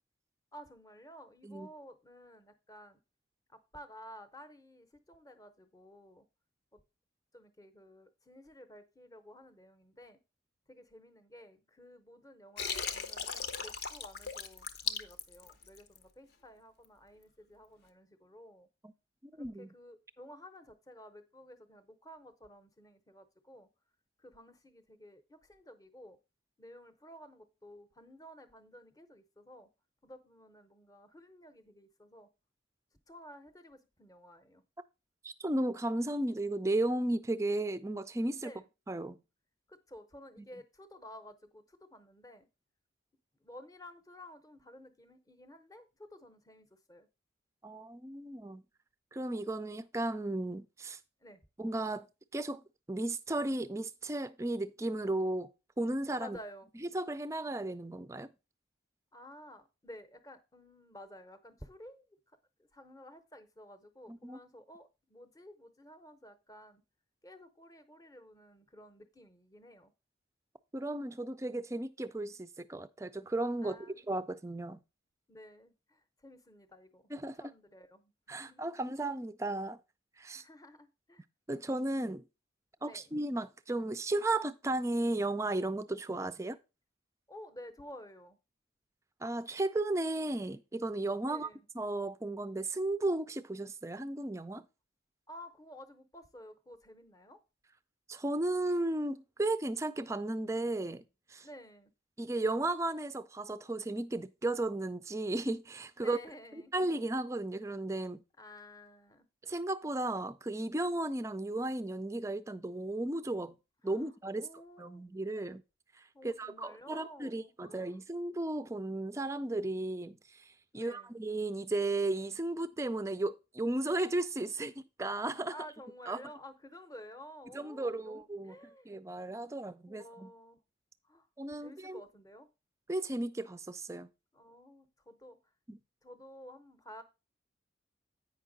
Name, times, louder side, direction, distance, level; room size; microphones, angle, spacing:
voice 1, 0.5-3.0 3.5-6.3 6.7-6.8 7.3-10.2 10.7-18.7 19.3-23.7 24.2-26.2 26.6-29.7 30.0-32.3 33.1-34.6 38.4-38.7 39.7-42.5 43.4-47.1 51.2-51.4 56.2-56.7 59.1-66.8 67.2-69.9 73.6-73.9 75.3-79.0 80.2-81.2 82.8-83.1 87.3-88.4 91.2-91.6 95.3-97.4 101.4-101.9 106.0-106.7 108.4-109.3 113.8-115.0 116.1-118.0 120.7-121.2 125.5-128.9 129.9-130.6 131.0-131.3 131.6-132.5 134.3-135.5 136.0-137.0, equal, 20° left, 0.7 m, -53 dB
Water, 12.6-16.0, left 6 dB, 55° left, 0.7 m, -37 dB
voice 2, 19.4-19.7 35.2-38.5 38.9-39.2 47.6-48.6 49.1-51.0 51.6-52.1 52.3-52.6 52.9-55.5 55.8-56.3 56.9-58.3 64.1-64.4 70.7-74.8 77.1-77.4 78.3-79.8 80.2-80.4 81.5-82.2 82.8-86.6 89.2-91.5 91.8-94.7 98.1-101.0 101.3-101.5 102.2-106.2 106.7-108.2 109.4-113.6 113.8-114.5 114.8-115.6 116.2-125.5 126.1-126.2 127.5-128.5 128.9-130.3 131.4-132.0 132.9-134.1 135.7-135.8, right 2 dB, 15° right, 0.3 m, -34 dB
8.7 x 5.5 x 3.9 m
head